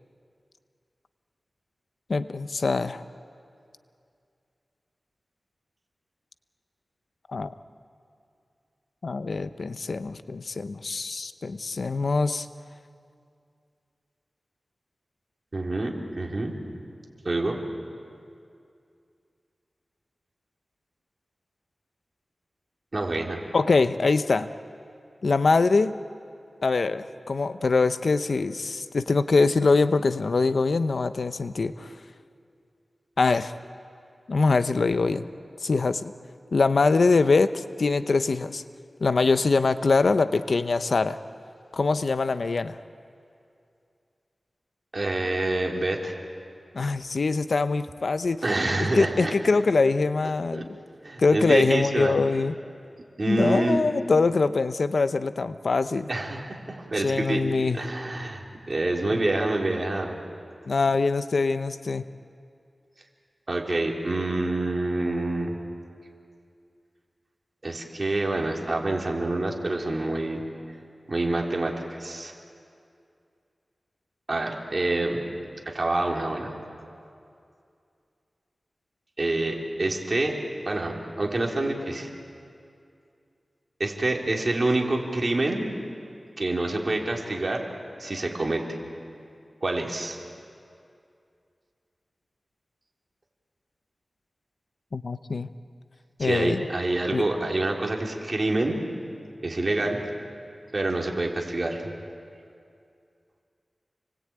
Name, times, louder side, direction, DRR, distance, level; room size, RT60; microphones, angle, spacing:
voice 1, 2.1-3.0 7.3-7.5 9.0-12.5 23.5-24.5 25.2-26.0 26.6-31.9 33.2-33.5 34.3-35.3 35.6-36.1 36.5-38.6 39.0-41.2 41.7-42.8 46.7-48.4 48.9-50.8 51.2-52.5 53.3-56.1 57.0-57.8 59.1-59.2 60.7-62.0 94.9-95.5 96.2-96.6 97.1-97.3, left 3 dB, 75° left, 11 dB, 0.8 m, -23 dB
voice 2, 15.5-16.5 17.2-17.6 22.9-23.4 44.9-46.2 48.4-49.3 50.5-50.6 51.0-52.1 53.2-53.8 56.1-57.4 57.7-60.2 63.5-65.5 67.6-70.4 71.1-72.3 74.3-75.2 75.7-76.5 79.2-80.4 80.6-82.1 83.8-85.7 86.4-87.6 88.0-88.6 89.6-90.2 96.2-98.8 99.4-100.0 100.7-101.8, right 2 dB, 45° right, 0 dB, 3.8 m, -27 dB
29.0 x 21.0 x 9.0 m, 2.4 s
wide cardioid pair, 85°, 0 cm